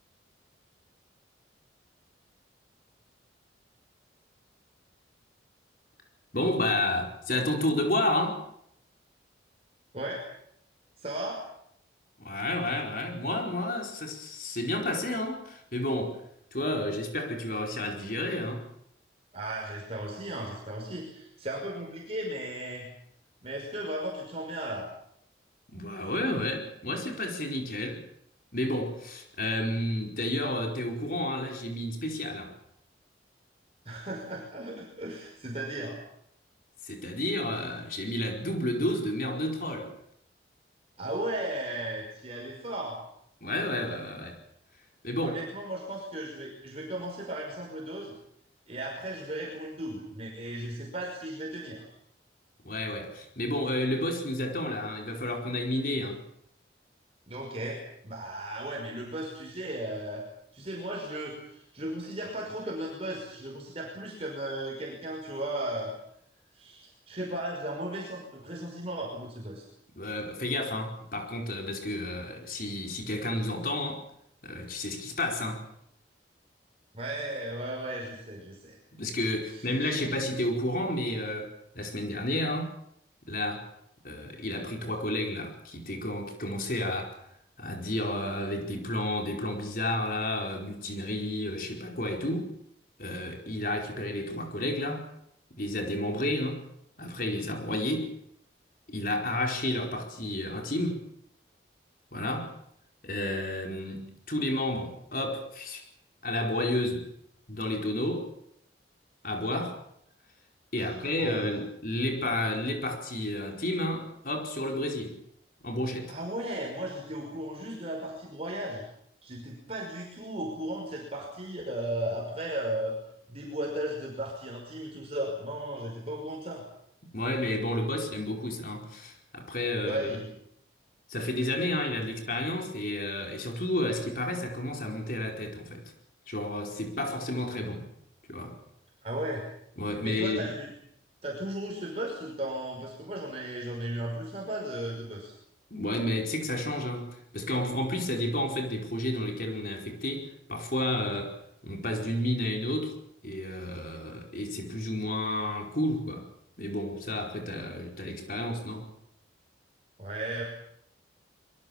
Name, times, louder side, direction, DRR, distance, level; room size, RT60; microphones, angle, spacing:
voice 1, 6.3-8.4 12.2-16.2 16.5-18.7 25.7-28.0 28.5-32.6 36.8-39.9 43.4-44.4 45.0-45.4 52.6-56.2 70.0-74.0 74.4-75.6 78.9-82.7 83.3-83.7 84.0-87.2 87.6-92.5 93.0-95.1 95.5-96.6 97.0-98.1 98.9-101.0 102.1-102.5 103.0-105.8 106.2-107.1 107.5-108.3 109.2-109.8 110.7-115.2 115.6-116.1 127.1-130.0 131.1-135.8 136.3-137.9 138.3-138.6 139.8-140.5 145.7-151.4 151.6-152.9 153.2-156.3 156.6-158.9, left 1 dB, 50° left, 3 dB, 4.7 m, -31 dB
voice 2, 11.0-11.4 19.3-22.9 23.4-24.9 33.8-36.0 41.0-43.0 45.2-48.2 48.7-51.9 57.3-60.2 60.5-66.0 66.5-69.7 76.9-78.8 79.5-80.0 110.8-111.5 116.1-118.8 119.2-123.0 123.3-126.6 129.8-130.3 139.0-139.4 140.0-140.7 141.2-145.3 160.0-160.4, right 1 dB, 35° right, -1 dB, 5.5 m, -36 dB
24.5 x 23.0 x 7.3 m, 0.72 s
head